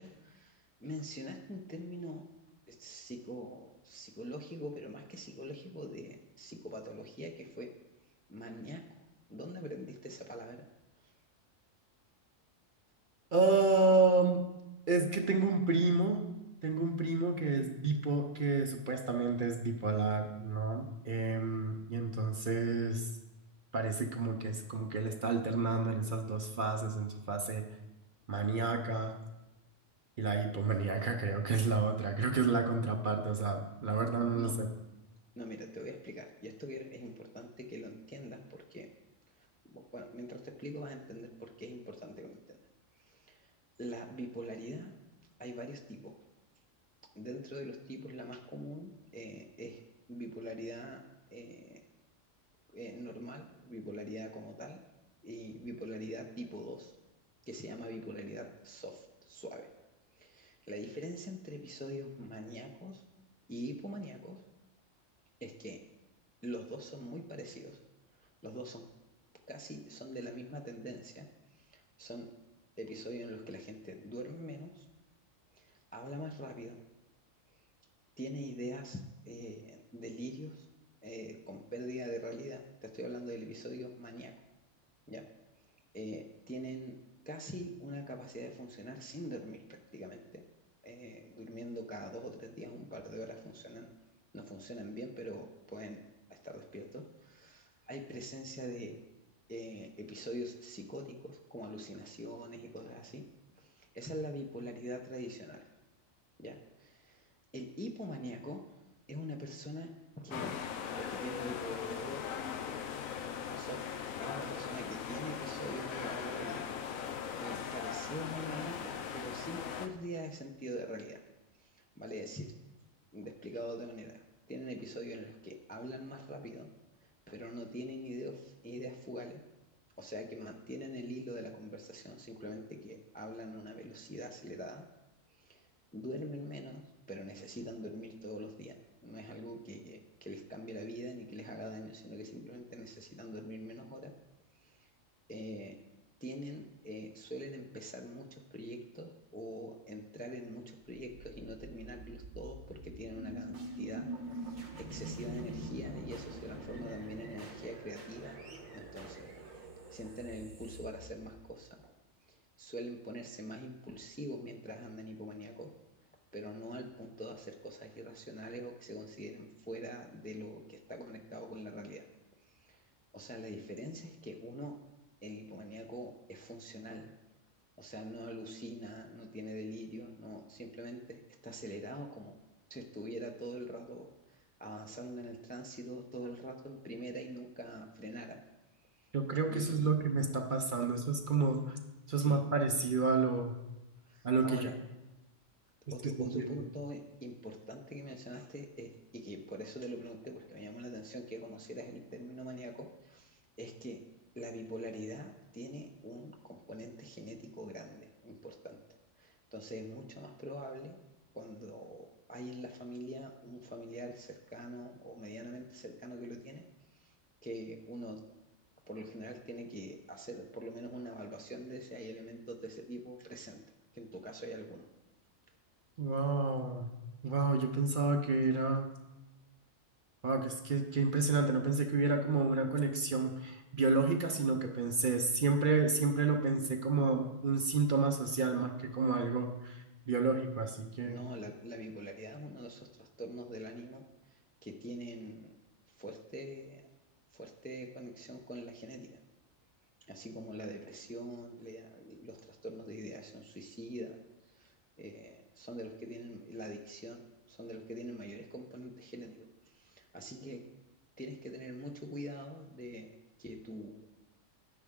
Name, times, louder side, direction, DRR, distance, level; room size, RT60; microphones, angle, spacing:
voice 1, 0.0-2.2 2.7-7.7 8.3-8.8 9.3-10.7 11.0-11.1 34.3-34.5 35.4-38.9 39.4-42.6 43.0-43.5 43.8-44.9 45.4-46.1 47.1-49.8 50.1-51.0 51.3-51.8 52.7-54.8 55.2-56.9 57.5-59.7 60.1-63.0 63.5-64.4 65.4-65.8 66.4-67.8 68.2-68.9 69.5-71.3 71.5-72.3 72.8-74.9 75.5-76.8 78.2-80.7 81.0-84.3 85.1-85.2 85.9-87.0 87.3-89.6 89.9-90.4 90.8-93.9 94.3-96.0 96.3-99.0 99.5-103.2 103.6-105.7 106.4-108.6 109.1-110.7 110.9-112.2 113.5-113.9 114.2-121.2 121.6-122.5 123.1-126.7 127.0-129.4 130.0-134.8 135.3-138.7 139.0-144.1 144.6-144.9 145.3-145.7 146.2-158.5 158.7-159.3 159.9-161.8 162.3-165.7 166.3-172.0 172.4-172.9 173.1-174.8 175.2-177.1 177.8-182.4 182.7-188.4 189.0-189.1 189.5-189.9 192.2-192.4 194.1-194.7 195.9-204.0 204.3-208.8 209.2-211.0 211.3-216.6 216.9-217.1 217.4-218.2 218.9-223.6 223.9-224.9 241.0-245.6 245.9-246.9 247.3-249.2 250.1-254.2 254.4-260.6 261.2-264.1, equal, 10° left, 3 dB, 0.4 m, -44 dB
voice 2, 13.3-14.5 14.9-16.2 16.6-23.1 23.7-27.6 28.3-29.2 30.2-34.7 189.1-191.8 192.1-193.5 194.2-194.7 196.3-196.6 226.0-226.9 227.2-228.9 230.2-241.2, right 4 dB, 45° right, 5 dB, 0.8 m, -30 dB
sound 1, 110.3-119.9, left 8 dB, 85° left, 1.1 m, -40 dB
sound 2, 150.8-161.9, right 1 dB, 80° right, 1.9 m, -45 dB
10.0 x 8.5 x 3.7 m, 0.99 s
omnidirectional pair, 1.4 m